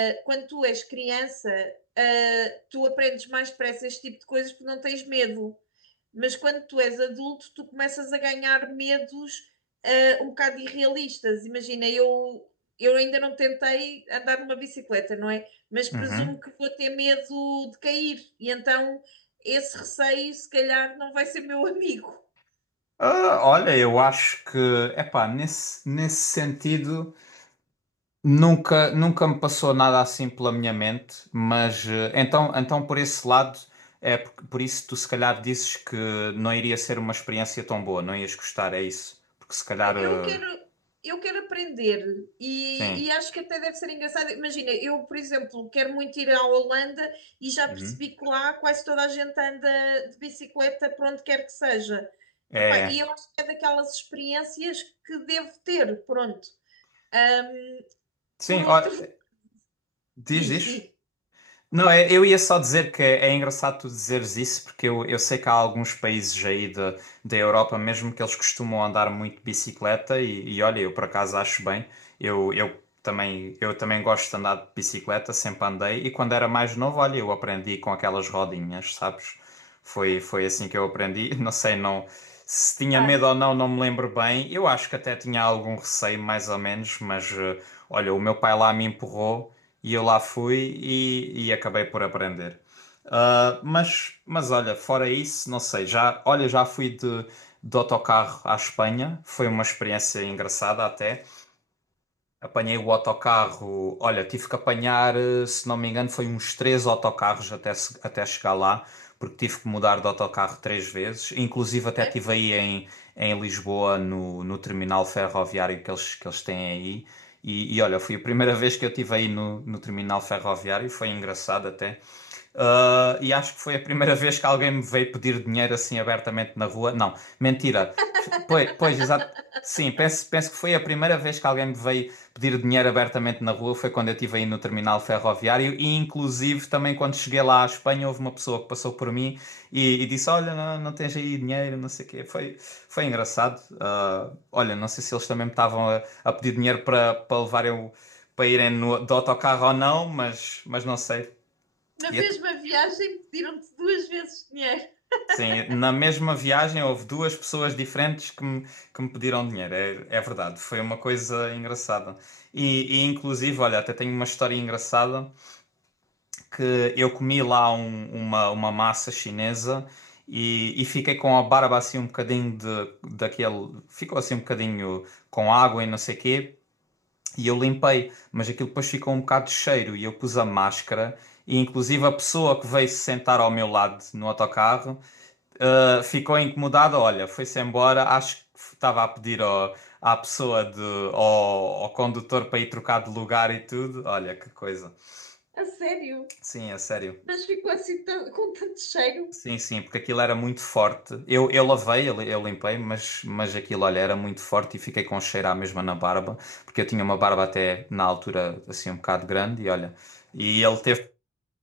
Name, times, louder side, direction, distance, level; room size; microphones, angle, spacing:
voice 1, 0.0-1.7 2.0-5.5 6.1-9.4 9.8-12.4 12.8-15.4 15.7-19.0 19.5-22.2 39.8-40.6 41.0-52.1 52.7-56.4 57.1-57.8 58.5-59.0 60.3-60.8 82.9-83.3 112.0-112.1 128.0-128.4 128.8-129.1 152.0-154.9 155.1-155.8 195.6-196.3 197.3-199.3, right 3 dB, 60° right, 1.6 m, -26 dB
voice 2, 15.9-16.3 23.0-27.4 28.2-33.6 34.0-39.1 39.5-40.4 42.8-43.0 47.8-47.9 52.5-52.9 58.4-58.9 60.3-60.8 61.7-72.7 73.0-89.5 89.8-92.5 93.0-101.4 102.5-127.9 128.5-129.2 129.7-147.9 148.4-151.3 152.1-152.2 155.4-165.6 166.5-176.5 177.4-181.1 181.5-185.0 185.6-195.3 196.5-197.1 199.5-211.0, left 1 dB, 15° left, 1.3 m, -24 dB
13.0 x 7.3 x 4.3 m
head